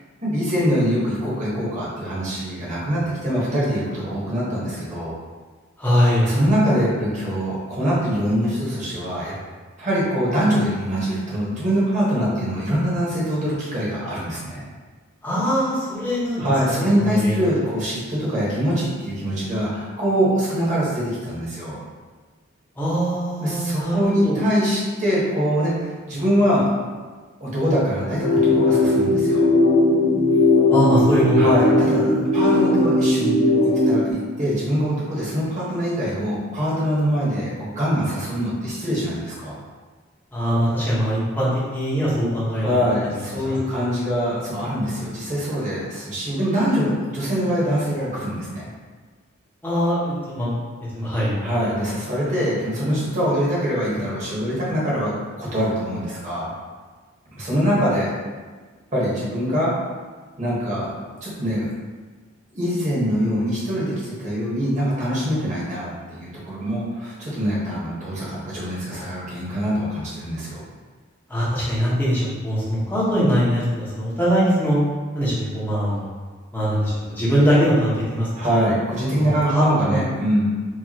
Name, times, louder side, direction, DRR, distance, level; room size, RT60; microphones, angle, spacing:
voice 1, 0.2-5.1 6.2-9.3 9.8-14.6 16.4-21.8 23.4-26.7 27.4-29.4 31.3-33.3 33.8-39.6 42.6-48.7 51.4-56.5 57.3-58.1 58.9-59.7 60.4-61.0 61.2-61.7 62.5-70.6 78.4-80.5, equal, 35° right, -8 dB, 1.3 m, -23 dB
voice 2, 5.8-6.2 15.2-17.3 22.8-24.4 30.7-31.4 40.3-42.7 43.2-43.3 43.7-43.8 49.6-50.6 50.9-51.4 71.3-74.8 75.1-76.1 76.5-78.3 79.2-80.0, equal, 10° left, -9 dB, 1.1 m, -22 dB
sound 1, 28.1-34.1, left 2 dB, 65° left, 0.8 m, -18 dB
4.9 x 2.7 x 2.9 m, 1.4 s
head